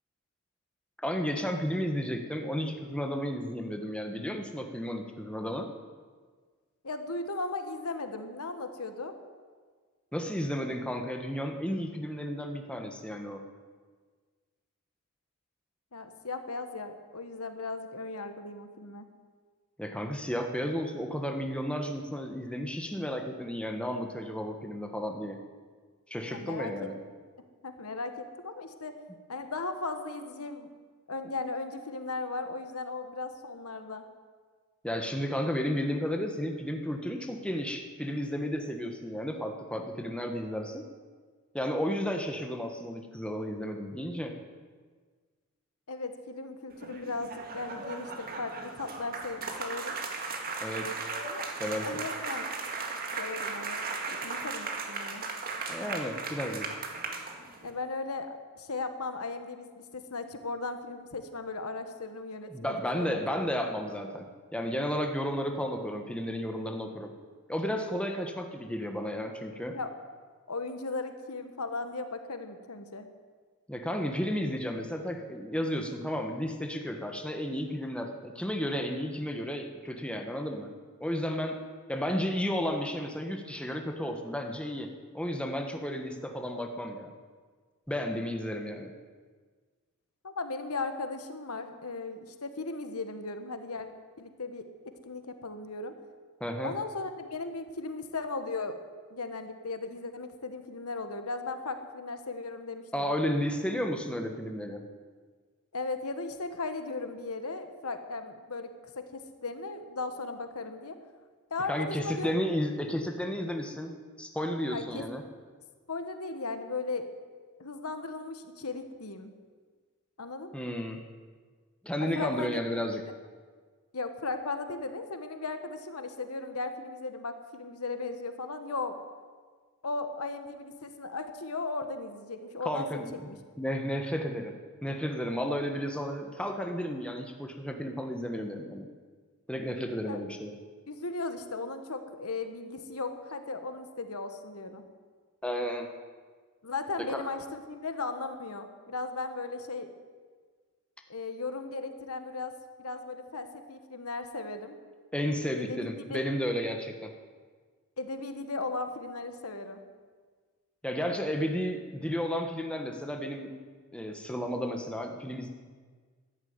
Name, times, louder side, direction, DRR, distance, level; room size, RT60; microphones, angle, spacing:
voice 1, 1.0-5.7 10.1-13.4 19.8-25.4 26.1-26.9 34.8-40.9 41.5-44.4 50.6-50.9 51.6-51.9 55.7-56.7 62.5-67.1 67.5-69.8 73.7-80.7 81.0-81.6 81.9-84.9 85.1-87.1 87.9-88.9 96.4-96.7 102.9-104.8 111.7-113.9 114.2-115.2 120.5-121.0 121.8-123.0 132.6-133.3 133.6-134.5 134.8-138.9 139.5-140.6 145.4-145.9 147.1-147.2 155.1-157.1 160.8-163.5 163.9-165.5, equal, 5° left, 3 dB, 1.4 m, -33 dB
voice 2, 6.8-9.1 15.9-19.1 26.3-26.9 27.6-28.9 29.3-30.7 31.1-34.0 45.9-50.0 51.2-51.5 51.8-52.5 53.2-53.8 54.2-55.2 57.6-63.2 69.7-70.0 70.5-73.1 90.2-94.7 95.0-95.9 96.6-98.8 99.1-103.1 105.7-108.7 108.9-110.9 111.5-112.4 114.7-115.1 115.9-117.1 117.6-119.3 120.2-120.5 122.1-122.6 123.9-128.9 129.8-132.9 133.3-133.4 140.1-140.2 140.9-144.8 146.6-149.9 151.1-152.5 152.8-154.8 155.6-156.2 158.0-159.8, left 3 dB, 80° left, 8 dB, 1.5 m, -36 dB
sound 1, 46.7-57.7, right 4 dB, 45° right, 2.0 m, -37 dB
14.0 x 10.5 x 9.7 m, 1.5 s
head